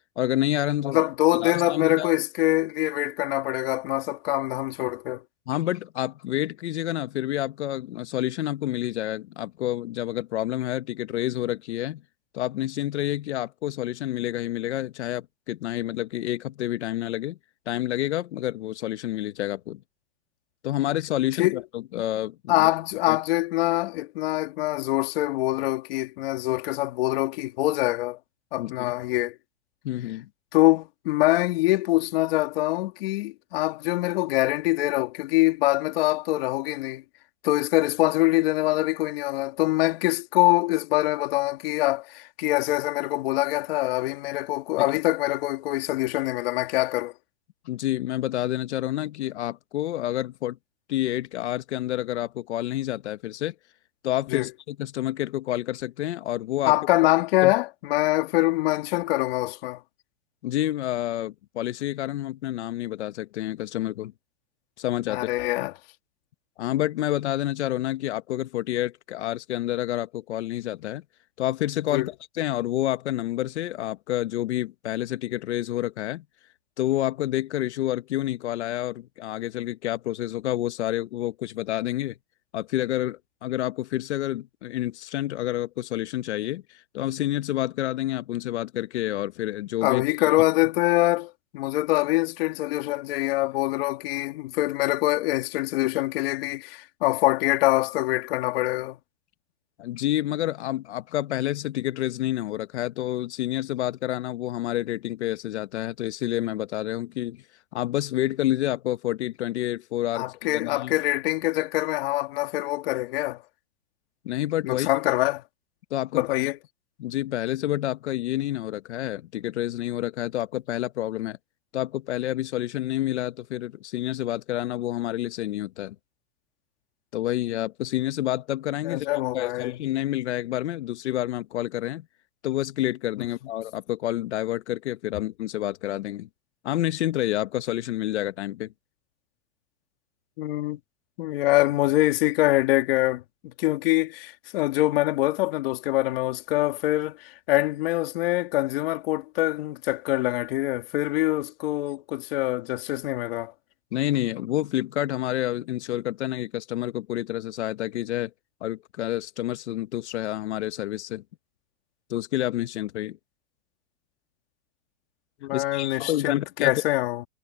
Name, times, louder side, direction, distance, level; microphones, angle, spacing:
voice 1, 0.2-1.0 1.4-2.1 5.5-12.0 12.3-17.4 17.7-19.8 20.6-22.7 23.1-23.2 28.6-28.9 29.8-30.3 44.8-44.9 47.6-50.6 50.9-53.5 54.0-56.7 57.4-57.5 60.4-64.1 64.8-65.3 65.6-65.7 66.6-71.0 71.4-76.2 76.8-82.1 82.5-90.0 99.8-107.4 107.7-110.3 110.5-110.9 114.2-114.9 115.9-116.2 117.0-121.4 121.7-125.9 127.1-129.1 129.3-132.0 132.4-136.3 136.6-138.7 153.9-158.3 158.6-161.2 162.1-163.2 165.5-166.8, left 14 dB, 70° left, 1.5 m, -28 dB
voice 2, 0.8-5.2 21.4-21.6 22.5-28.2 28.5-29.3 30.5-37.0 37.4-47.1 54.3-54.5 56.7-59.8 65.1-65.7 71.9-72.1 89.8-99.0 110.1-113.4 114.6-115.4 116.1-116.6 128.8-129.8 140.4-140.8 141.2-153.5 165.4-167.2, left 18 dB, 55° left, 3.3 m, -24 dB
supercardioid pair, 150°, 35 cm